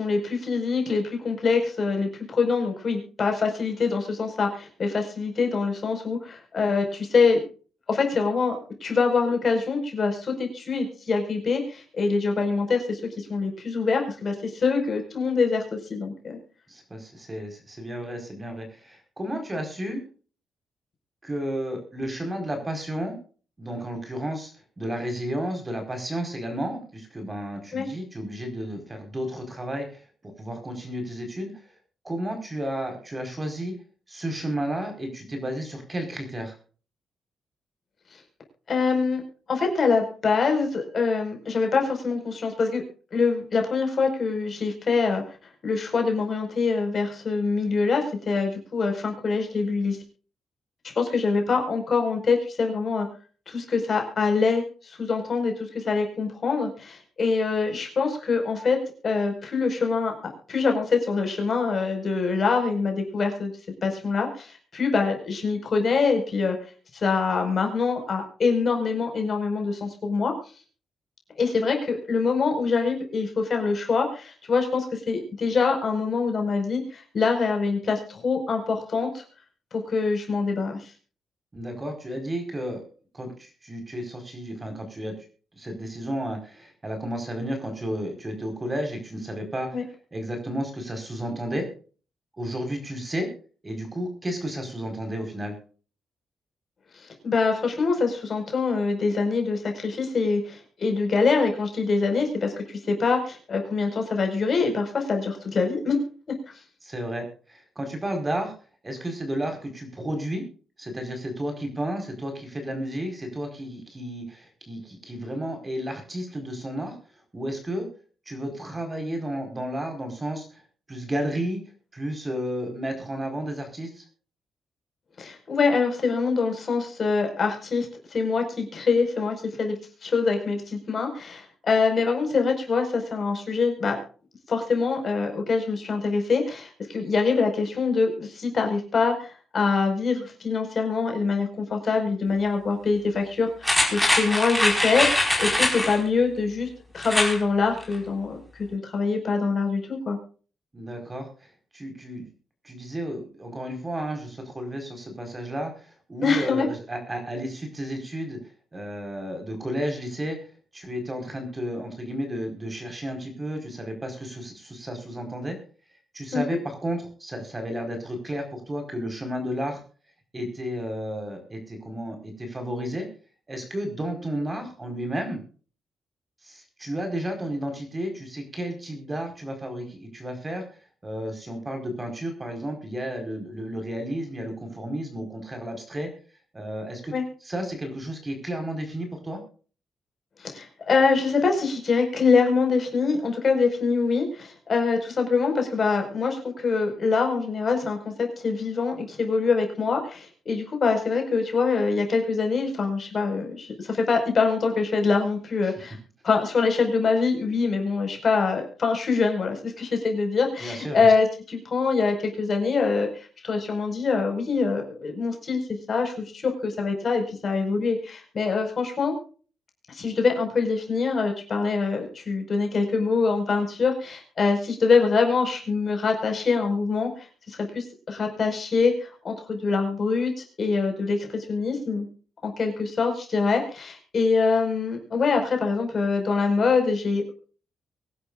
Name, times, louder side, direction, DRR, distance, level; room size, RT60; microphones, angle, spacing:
voice 1, 0.0-7.4 7.9-16.4 27.7-27.9 38.7-39.2 39.5-42.8 43.1-45.2 45.6-50.0 50.8-53.1 53.5-63.5 63.8-66.6 67.0-70.3 71.4-79.2 79.7-80.8 89.7-89.8 97.0-106.0 125.2-129.8 130.0-134.0 134.5-150.2 156.2-156.7 166.3-166.4 187.1-187.2 190.4-205.9 206.2-215.6 215.9-219.1 219.9-232.1 232.4-237.5, left 4 dB, 45° left, 3 dB, 5.1 m, -24 dB
voice 2, 16.7-20.0 21.2-23.2 23.6-24.5 24.8-31.5 32.0-33.8 34.1-36.5 81.5-82.8 83.1-85.1 85.6-89.7 90.1-91.7 92.4-93.3 93.6-95.5 106.8-108.5 108.8-110.4 110.8-116.9 117.3-117.9 118.3-120.6 120.9-121.6 121.9-124.0 150.7-151.3 151.7-152.3 152.6-158.4 158.7-160.4 160.7-165.6 166.1-169.8 170.3-173.1 173.5-175.4 176.4-180.6 181.0-186.1 186.5-187.1 187.4-189.4 205.6-205.7 210.6-211.1, equal, 20° right, 5 dB, 4.6 m, -32 dB
sound 1, 143.6-146.0 147.0-147.4 147.8-147.9, left 1 dB, ahead, 4.7 m, -22 dB
23.5 x 11.5 x 2.5 m, 0.39 s
cardioid pair, 115°, 0 cm